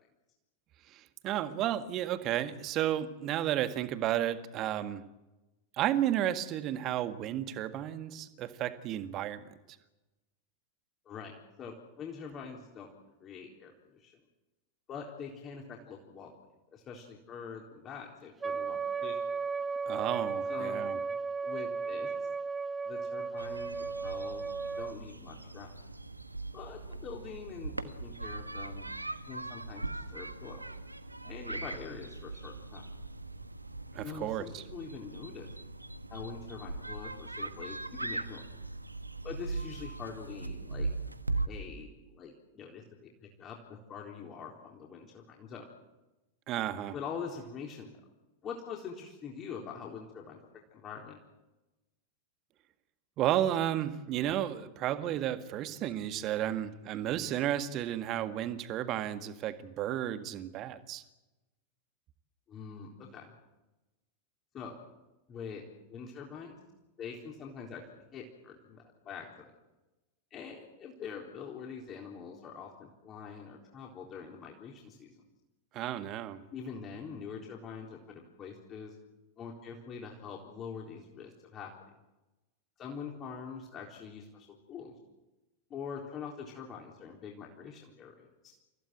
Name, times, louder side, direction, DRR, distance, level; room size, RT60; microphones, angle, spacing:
voice 1, 0.9-5.0 5.8-9.5 19.9-21.0 33.9-34.6 46.5-47.0 53.2-61.0 75.7-76.4, right 12 dB, 35° right, 10 dB, 1.7 m, -32 dB
voice 2, 11.0-12.9 13.2-14.2 14.9-16.3 16.7-19.2 20.5-20.9 21.4-22.1 22.8-24.5 24.8-25.7 26.5-28.9 29.3-30.6 31.2-32.9 34.0-35.5 36.1-38.4 39.2-40.9 41.5-45.7 46.9-48.0 48.4-50.4 50.7-51.2 62.5-63.3 64.5-64.7 65.3-65.6 65.9-66.6 67.0-67.8 68.1-69.5 70.3-75.2 76.5-78.9 79.4-81.7 82.8-85.0 85.7-88.6, left 6 dB, 30° left, 0 dB, 3.9 m, -44 dB
Wind instrument woodwind instrument, 18.4-25.0, right 5 dB, 15° right, 0.8 m, -35 dB
sound 1, 23.4-41.5, right 2 dB, 85° right, 1.2 m, -40 dB
28.5 x 16.0 x 9.1 m, 1.0 s
figure-of-eight pair, 90°, 0 cm